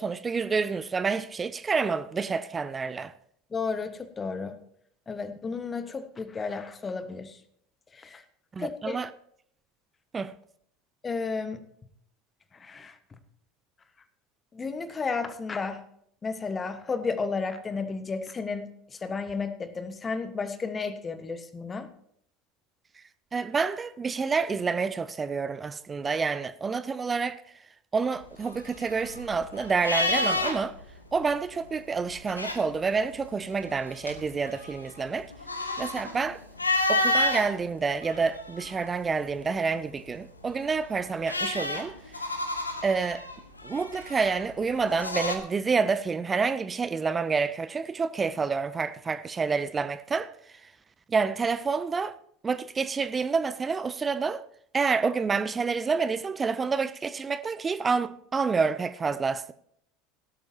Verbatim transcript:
Sonuçta yüzde yüzün üstüne ben hiçbir şey çıkaramam dış etkenlerle. Doğru, çok doğru. Evet, bununla çok büyük bir alakası olabilir. Evet Peki ama Hıh. emm, günlük hayatında mesela hobi olarak denebilecek senin, işte, ben yemek dedim, sen başka ne ekleyebilirsin buna? Eee, ben de bir şeyler izlemeyi çok seviyorum aslında. Yani ona tam olarak onu hobi kategorisinin altında değerlendiremem ama o bende çok büyük bir alışkanlık oldu ve benim çok hoşuma giden bir şey dizi ya da film izlemek. Mesela ben okuldan geldiğimde ya da dışarıdan geldiğimde herhangi bir gün, o gün ne yaparsam yapmış olayım, eee, mutlaka yani uyumadan benim dizi ya da film herhangi bir şey izlemem gerekiyor. Çünkü çok keyif alıyorum farklı farklı şeyler izlemekten. Yani telefonda vakit geçirdiğimde mesela o sırada eğer o gün ben bir şeyler izlemediysem telefonda vakit geçirmekten keyif al almıyorum pek fazla aslında.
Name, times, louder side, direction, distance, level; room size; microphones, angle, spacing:
voice 1, 0.0-3.1 8.6-9.1 10.1-10.3 23.3-27.4 27.9-30.7 31.1-35.3 35.8-36.4 36.9-41.9 42.8-43.2 43.6-50.3 51.1-52.1 52.4-54.4 54.7-59.5, right 5 dB, 20° right, 0.5 m, -28 dB
voice 2, 3.5-4.6 5.1-7.4 7.9-8.2 8.6-9.0 11.0-11.6 12.5-13.2 14.5-15.8 16.2-21.9, left 4 dB, 20° left, 1.3 m, -33 dB
sound 1, 28.3-30.8 31.1-31.3 32.1-33.0 33.5-37.5 38.0-39.0 40.5-45.4, left 2 dB, 85° left, 1.4 m, -30 dB
17.5 x 12.5 x 2.9 m
figure-of-eight pair, 70°, 0 cm